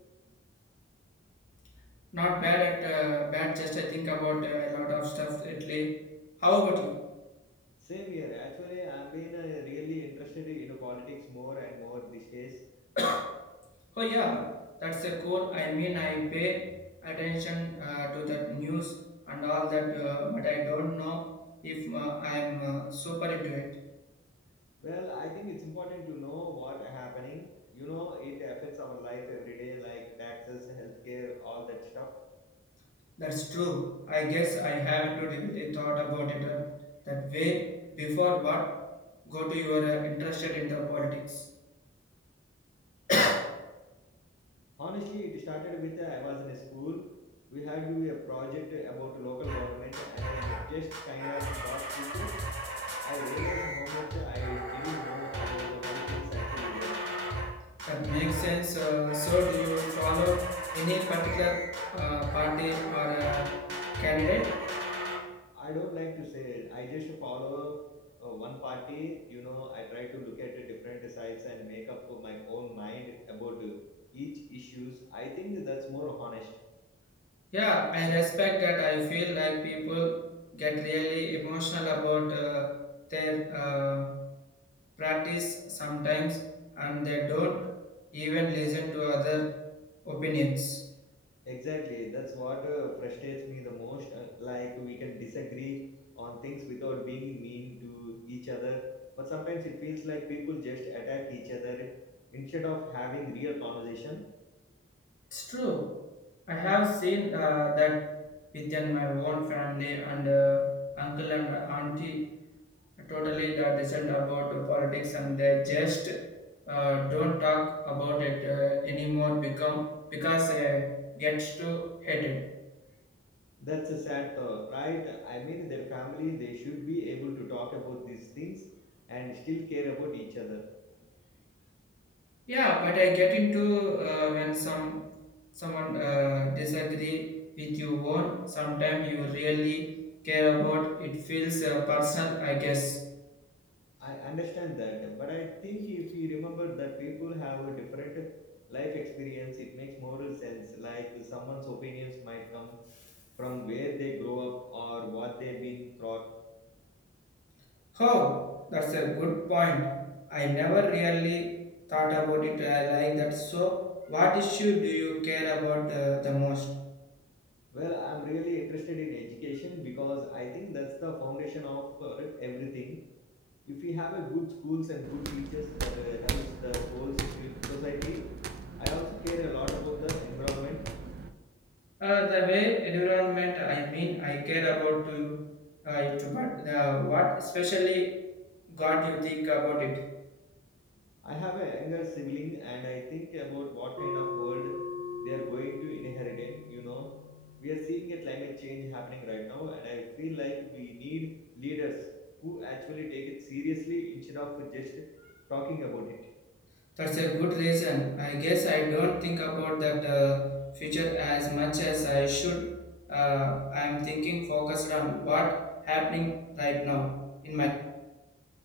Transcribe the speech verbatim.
Not bad at uh, bad. Just I think about uh, a lot of stuff lately. How about you? Same here. Actually, I'm being uh, really interested in politics more and more these days. Oh yeah, that's a core. I mean, I pay attention uh, to that news and all that, uh, but I don't know if uh, I'm uh, super into it. Well, I think it's important to know what happening. You know, it affects our life every day, like taxes, healthcare, all that stuff. That's true. I guess I haven't really thought about it uh, that way before. What go to your uh, interested in the politics? Honestly, it started with uh, I was in a school. We had to do a project about local government, and I just kind of got hooked. I realized how much I didn't know about the politics actually work. That makes sense. Uh, so, do you follow any particular uh, party or uh, candidate? I don't like to say it. I just follow uh, one party. You know, I try to look at the different sides and make up my own mind about uh, each issues. I think that's more honest. Yeah, I respect that. I feel like people get really emotional about uh, their uh, practice sometimes and they don't even listen to other opinions. Exactly. That's what uh, frustrates me the most. Uh, like we can disagree on things without being mean to each other, but sometimes it feels like people just attack each other instead of having real conversation. It's true. I have seen uh, that within my own family and uh, uncle and auntie totally that isn't about politics and they just uh, don't talk about it uh, anymore become because uh, gets too hated. That's a sad thought, right? I mean, their family, they should be able to talk about these things and still care about each other. Yeah, but I get into uh, when some someone uh, disagree with you won't sometimes you really care about it feels uh, personal I guess. I understand that, but I think if you remember that people have a different life experience, it makes more sense. Like someone's opinions might come from where they grow up or what they've been taught. Oh, that's a good point. I never really thought about it uh, like that. So, what issue do you care about uh, the most? Well, I'm really interested in education because I think that's the foundation of uh, everything. If we have a good schools and good teachers, that uh, helps the whole soci- society. I also care a lot about the environment. Uh, the way environment, I mean, I care about to, uh, it, but the, what especially got you think about it? I have a younger sibling and I think about what kind of world they are going to inherit. You know, we are seeing a climate change happening right now, and I feel like we need leaders who actually take it seriously instead of just talking about it. That's a good reason. I guess I don't think about that uh, future as much as I should. Uh, I'm thinking focused on what happening right now in my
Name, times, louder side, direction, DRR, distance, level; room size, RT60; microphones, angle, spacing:
voice 1, 2.1-6.0 6.4-7.0 13.0-13.3 14.0-14.5 14.8-16.6 17.0-18.9 19.3-21.3 21.6-23.7 33.2-36.7 37.1-38.7 39.2-41.4 43.1-43.5 57.8-63.6 64.0-64.6 77.5-82.7 83.1-84.2 85.0-86.4 86.8-87.7 88.1-89.5 90.0-90.8 105.3-105.9 106.5-108.1 108.5-112.3 113.1-116.2 116.7-122.5 132.5-135.0 135.6-137.3 137.6-139.9 140.2-143.0 157.9-158.4 158.7-160.0 160.3-161.5 161.9-166.8 182.0-185.5 185.8-188.1 188.7-190.0 207.0-212.7 213.1-217.7, left 2 dB, 45° left, -2 dB, 1.5 m, -29 dB
voice 2, 7.8-12.6 24.8-32.1 44.8-47.0 47.5-52.3 53.0-56.9 65.5-67.8 68.2-73.8 74.1-76.5 91.5-95.8 96.2-98.8 99.2-101.9 102.3-104.2 123.6-128.6 129.1-130.6 144.0-148.3 148.7-152.8 153.4-156.3 167.7-173.0 173.7-178.2 178.8-180.8 191.2-194.8 195.2-197.1 197.6-201.3 201.5-202.1 202.4-205.0 205.5-206.2, left 2 dB, 80° left, 1 dB, 0.7 m, -37 dB
sound 1, 49.4-49.6 49.9-50.7 50.9-57.5 57.8-58.5 58.8-65.2, equal, 85° right, 2.1 m, -36 dB
sound 2, 175.0-181.3, right 4 dB, 55° right, 0.4 m, -38 dB
sound 3, 194.0-199.1, left 4 dB, 40° right, 1.1 m, -40 dB
6.4 x 5.2 x 3.9 m, 1.1 s
head